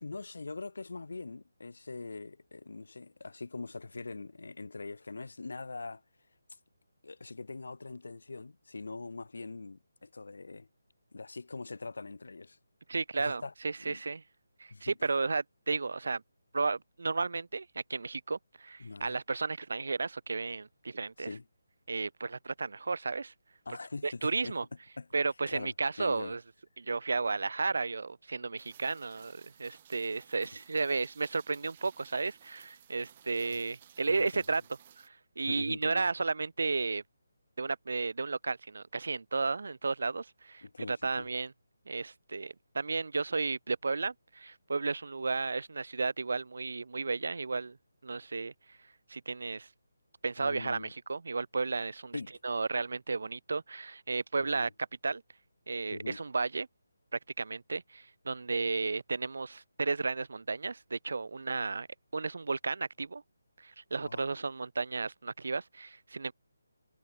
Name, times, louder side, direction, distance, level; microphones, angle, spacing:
voice 1, 0.0-6.0 7.0-10.7 11.1-12.6 13.2-14.0 14.7-14.9 18.8-19.2 21.2-21.4 23.7-24.6 25.0-25.1 25.5-26.3 34.2-34.6 35.5-36.1 40.6-41.3 50.4-50.9 52.1-52.4 54.4-54.7 55.9-56.2 64.0-64.3, left 3 dB, 60° left, 0.5 m, -43 dB
voice 2, 12.9-14.2 14.6-16.2 16.5-21.3 21.9-23.3 24.0-24.7 25.1-26.4 26.8-34.6 35.0-37.0 37.6-41.5 41.9-47.8 48.0-48.8 49.1-49.7 50.2-54.7 55.0-55.2 55.7-56.7 57.1-61.9 62.1-63.2 63.6-66.3, right 4 dB, 55° right, 0.3 m, -33 dB
Rain, 28.6-35.1, right 10 dB, 30° right, 1.7 m, -58 dB
figure-of-eight pair, 150°, 0 cm